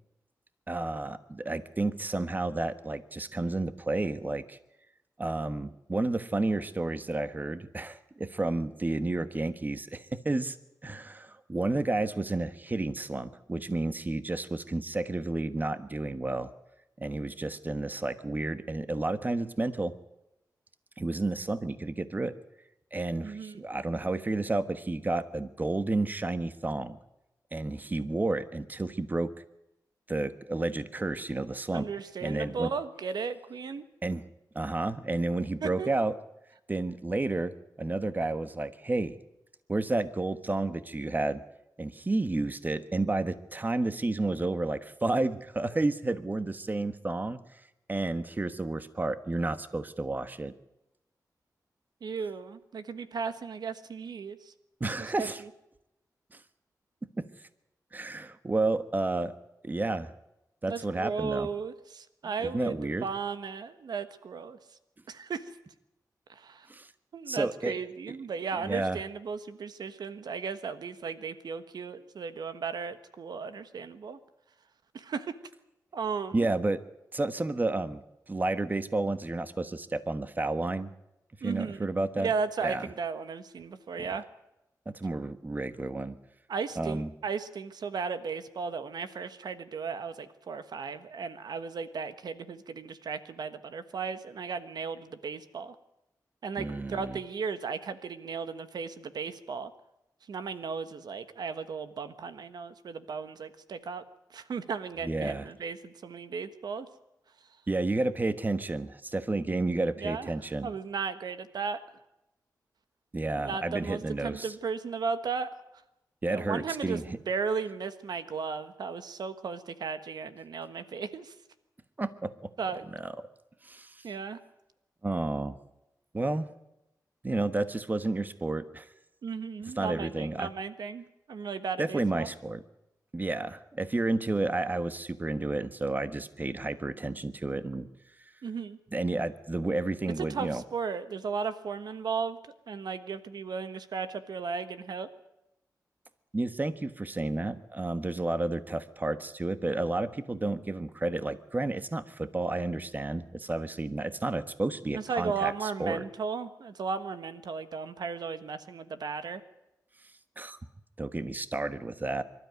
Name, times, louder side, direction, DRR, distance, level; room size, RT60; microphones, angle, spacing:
voice 1, 0.7-4.6 5.2-10.6 10.8-16.5 17.0-19.9 21.0-22.3 22.9-27.0 27.5-29.3 30.1-31.9 32.2-32.7 34.0-34.2 34.5-36.1 36.7-39.1 39.7-41.4 41.8-47.6 47.9-50.5 54.8-55.4 56.3-56.4 57.2-57.3 57.9-59.3 59.6-60.1 60.6-61.5 62.2-63.1 66.7-66.9 67.3-67.7 68.6-69.0 76.3-76.8 77.1-80.9 81.4-82.3 82.6-82.9 84.9-86.2 86.8-87.1 96.6-97.2 105.0-105.5 107.7-110.7 113.1-114.5 116.2-117.2 122.0-122.5 122.9-123.1 123.6-124.1 125.0-125.6 126.1-126.5 127.2-128.9 129.8-130.5 131.8-132.6 133.1-137.9 138.9-140.6 146.3-156.0 160.4-160.6 161.0-162.2, right 2 dB, 25° right, 12 dB, 1.2 m, -31 dB
voice 2, 23.2-23.6 31.7-33.8 35.6-35.9 52.0-54.5 55.0-55.3 60.7-64.6 65.1-65.5 66.3-66.7 67.1-74.2 74.9-75.4 75.9-76.5 81.4-81.8 82.2-84.2 86.5-95.7 96.4-99.7 100.3-104.0 104.3-106.9 110.0-110.3 110.6-111.8 113.4-115.5 116.3-121.3 122.6-122.8 124.0-124.4 129.2-132.3 138.4-138.8 140.2-142.4 142.7-145.1 154.9-159.4, right 5 dB, 80° right, 11 dB, 1.3 m, -35 dB
25.0 x 12.5 x 9.3 m, 0.89 s
wide cardioid pair, 85°, 7 cm